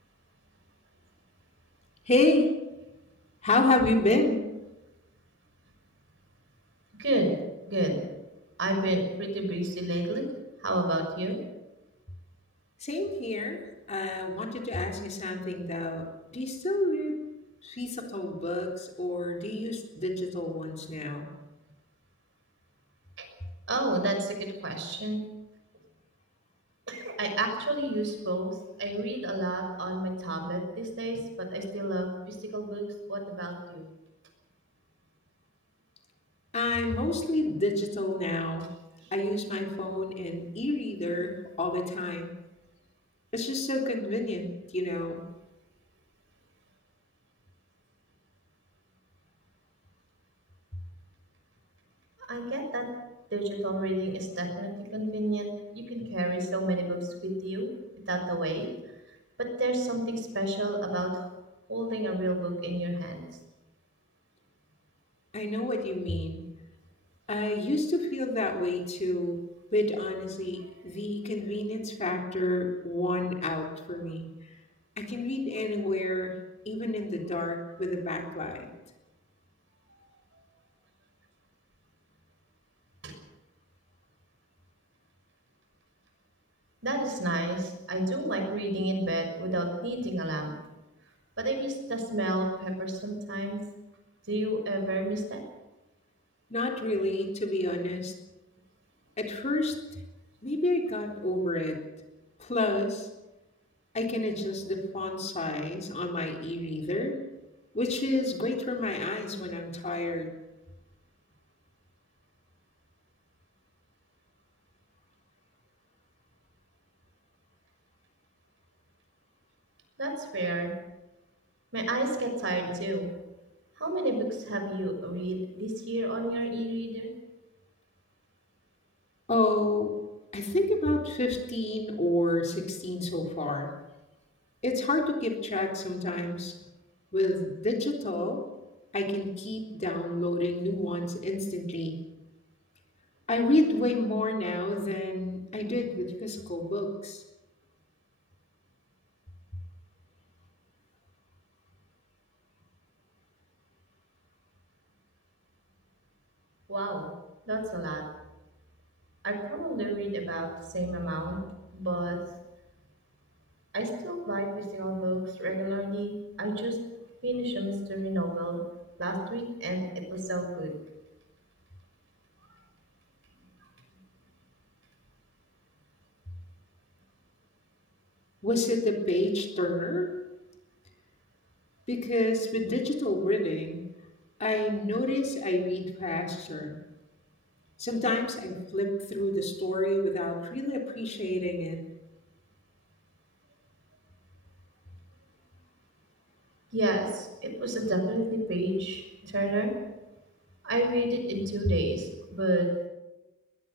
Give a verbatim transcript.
Hey, how have you been? Good, good. I've been pretty busy lately. How about you? Same here. I wanted to ask you something though. Do you still read physical books or do you use digital ones now? Oh, that's a good question. I actually use both. I read a lot on my tablet these days, but I still love physical books. What about you? I'm mostly digital now. I use my phone and e reader all the time. It's just so convenient, you know. I get that digital reading is definitely convenient. You can carry so many books with you without the weight, but there's something special about holding a real book in your hands. I know what you mean. I used to feel that way too, but honestly, the convenience factor won out for me. I can read anywhere, even in the dark with a backlight. That is nice. I do like reading in bed without needing a lamp. But I miss the smell of pepper sometimes. Do you ever miss that? Not really, to be honest. At first, maybe I got over it. Plus, I can adjust the font size on my e reader, which is great for my eyes when I'm tired. That's fair. My eyes get tired too. How many books have you read this year on your e reader? Oh, I think about fifteen or sixteen so far. It's hard to keep track sometimes. With digital, I can keep downloading new ones instantly. I read way more now than I did with physical books. Wow, that's a lot. I probably read about the same amount, but I still buy physical books regularly. I just finished a mystery novel last week and it was so good. Was it a page turner? Because with digital reading, I notice I read faster. Sometimes I flip through the story without really appreciating it. Yes, it was a definitely page turner. I read it in two days, but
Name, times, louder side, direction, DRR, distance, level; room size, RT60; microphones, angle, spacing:
voice 1, 2.1-2.5 3.4-4.4 12.8-13.6 13.9-16.1 16.3-17.1 17.6-21.3 36.5-38.7 39.1-42.3 43.3-45.2 65.3-66.4 67.3-69.4 69.7-74.3 75.0-76.3 76.7-78.7 96.5-98.1 99.2-99.8 100.4-101.8 102.4-103.1 103.9-107.2 107.7-110.3 129.3-129.9 130.3-133.7 134.6-136.5 137.1-138.4 138.9-142.0 143.3-147.2 178.4-180.1 181.9-183.8 184.4-186.8 187.8-191.8, left 1 dB, 35° left, 2 dB, 3.9 m, -29 dB
voice 2, 7.0-7.3 7.7-8.0 8.6-10.2 10.6-11.4 23.2-23.3 23.7-25.2 26.9-33.9 39.0-39.1 41.0-41.2 52.3-52.8 53.3-57.7 58.1-58.7 59.6-61.3 61.7-63.2 83.0-83.1 86.8-90.5 91.4-93.6 94.3-95.4 120.0-120.7 121.7-123.1 123.8-127.1 156.7-157.1 157.5-158.0 159.2-160.5 160.7-161.4 161.7-162.2 163.7-166.8 167.2-168.6 169.0-169.8 170.1-170.7 196.7-199.7 200.6-202.7, right 1 dB, 65° right, 5 dB, 6.4 m, -30 dB
22.0 x 21.5 x 6.9 m, 1.0 s
head